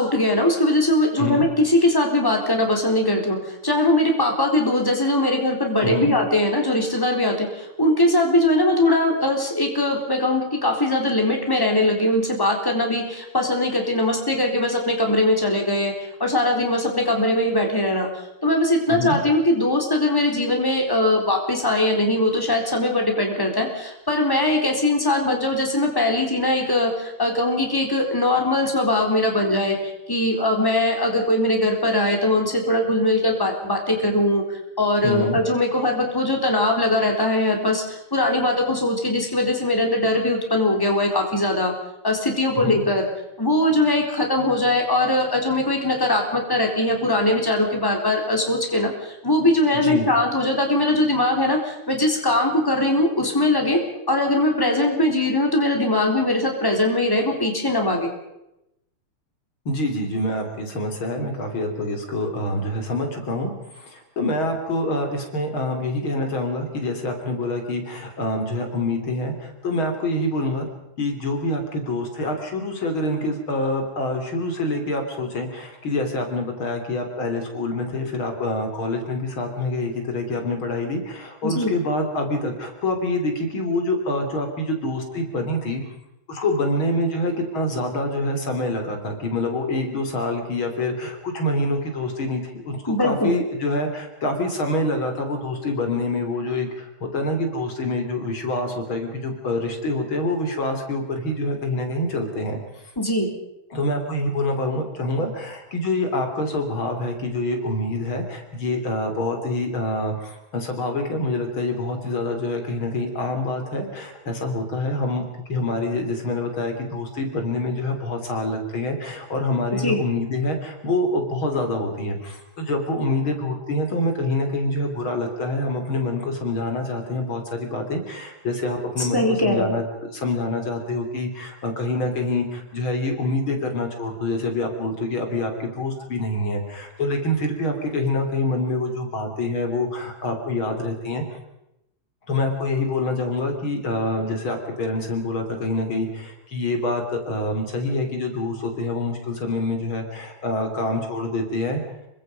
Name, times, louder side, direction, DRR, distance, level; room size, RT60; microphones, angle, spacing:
voice 1, 0.0-15.9 16.2-18.1 18.4-29.8 30.1-34.4 34.8-41.7 42.0-43.1 43.4-53.8 54.1-58.1 81.4-81.7 92.9-93.3 103.0-103.3 119.8-120.0 129.0-129.7, left 1 dB, 10° left, 2 dB, 3.9 m, -21 dB
voice 2, 5.8-6.2 18.9-19.2 35.0-35.4 42.5-42.8 49.7-50.1 59.7-70.7 71.0-85.9 86.3-102.8 103.7-129.8 130.1-141.2 142.3-151.8, left 2 dB, 70° left, 4 dB, 4.0 m, -26 dB
27.0 x 24.0 x 5.3 m, 0.87 s
omnidirectional pair, 2.4 m